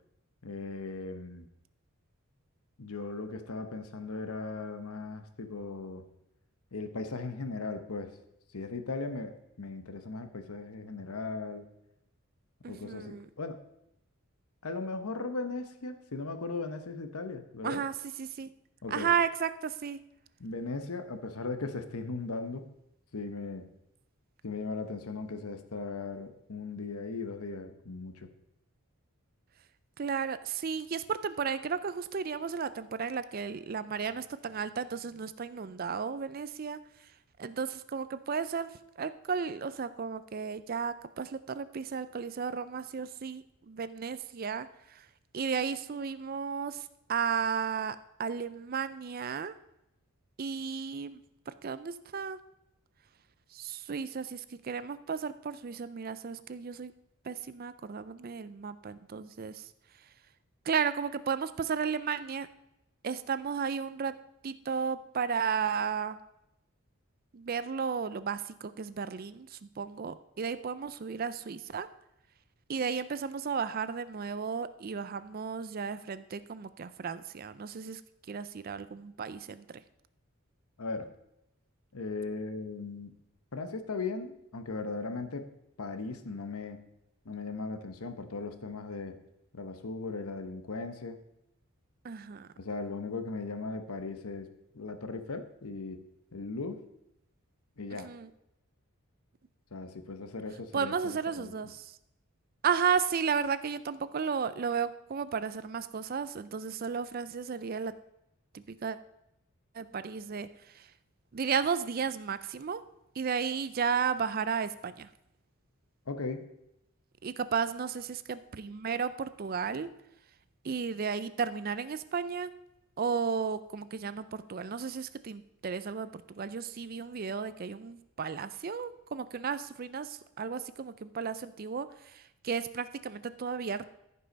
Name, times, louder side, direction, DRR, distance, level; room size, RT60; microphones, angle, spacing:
voice 1, 0.4-1.5 2.8-6.0 6.7-8.2 8.5-11.7 12.7-13.6 14.6-17.8 18.8-19.2 20.4-22.7 23.1-23.7 24.4-28.3 80.8-81.1 81.9-83.1 83.5-85.5 85.8-86.9 87.2-89.2 89.5-91.2 92.6-94.5 94.7-96.0 96.3-96.9 97.8-98.1 99.7-101.5 116.1-116.5, left 3 dB, 85° left, 9 dB, 0.9 m, -38 dB
voice 2, 12.6-13.3 17.6-17.9 18.2-18.5 18.9-20.0 30.0-36.8 37.4-45.1 45.3-49.5 50.4-51.2 51.5-52.4 53.5-56.9 57.2-59.7 60.7-62.5 63.0-64.1 64.4-66.2 67.3-71.9 72.7-78.0 78.3-79.8 92.0-92.5 98.0-98.3 100.7-102.0 102.6-107.9 108.5-109.0 109.7-110.9 111.3-112.8 113.2-115.1 117.2-119.9 120.6-122.5 123.0-133.9, right 6 dB, 40° right, 14 dB, 0.4 m, -34 dB
14.5 x 5.5 x 5.2 m, 0.84 s
head